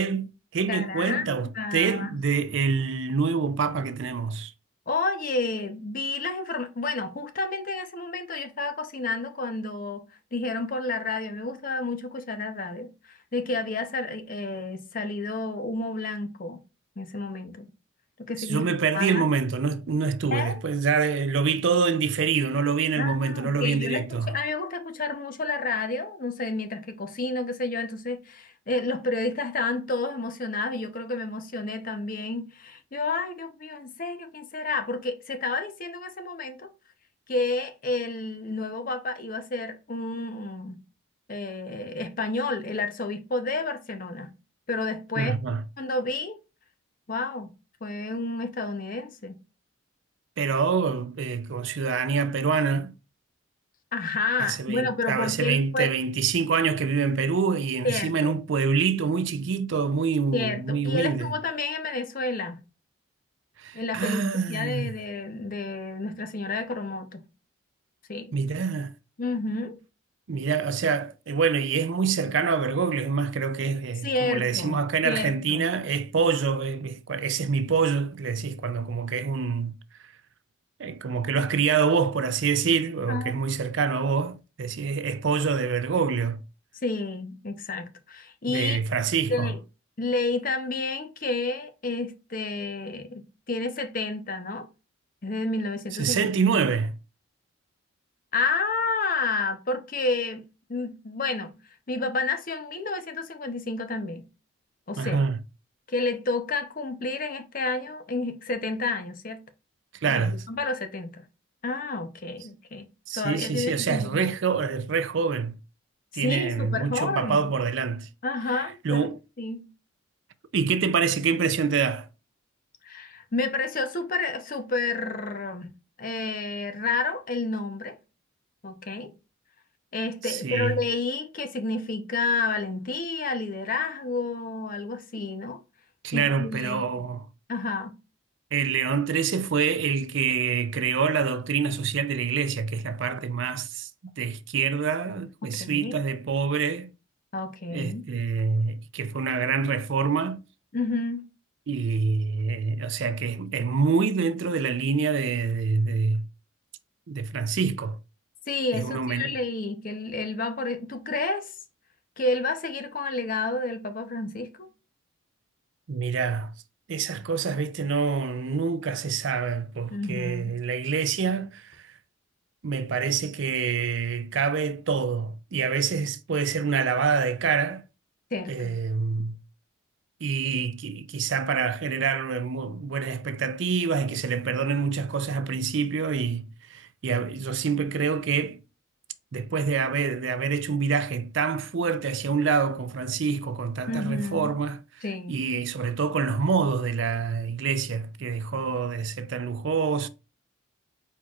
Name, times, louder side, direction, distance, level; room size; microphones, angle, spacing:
voice 1, 0.0-4.5 18.4-24.3 45.2-45.6 50.4-52.9 54.4-61.3 63.6-64.9 68.3-68.9 70.3-79.8 80.8-86.4 88.5-89.5 96.0-97.0 105.0-105.4 110.0-110.4 113.1-115.6 116.1-118.1 118.5-119.2 120.5-122.1 130.2-130.8 136.0-137.3 138.5-143.9 144.2-146.9 147.7-150.4 151.7-156.3 157.1-158.0 158.7-159.4 165.9-166.5 166.9-171.9 172.6-177.8 178.5-179.4 180.2-188.6 189.3-194.8 195.3-200.1, right 5 dB, 65° right, 0.4 m, -26 dB
voice 2, 0.7-2.2 4.9-10.0 10.3-16.6 17.0-17.7 18.2-19.3 20.3-20.6 23.0-36.7 37.3-40.8 41.3-44.3 44.7-45.4 45.8-46.4 47.1-47.5 47.8-49.4 53.9-55.9 57.8-58.4 60.3-62.6 63.7-67.2 68.1-68.3 69.2-69.8 74.0-75.7 83.1-83.4 86.8-88.8 89.3-89.6 90.0-94.7 95.2-96.3 98.3-100.4 100.7-101.5 101.9-104.3 104.9-105.3 105.9-109.4 110.1-111.2 111.6-112.9 113.1-114.3 116.2-117.5 118.2-119.1 119.4-119.7 122.8-125.7 126.0-128.0 128.6-129.1 129.9-135.6 136.1-136.9 137.5-137.9 145.4-145.9 147.3-148.0 150.7-151.3 158.5-161.5 162.2-164.7 169.9-170.5 178.3-178.7 193.9-194.5 195.0-195.4, left 3 dB, 40° left, 0.6 m, -30 dB
4.5 x 4.3 x 2.4 m
head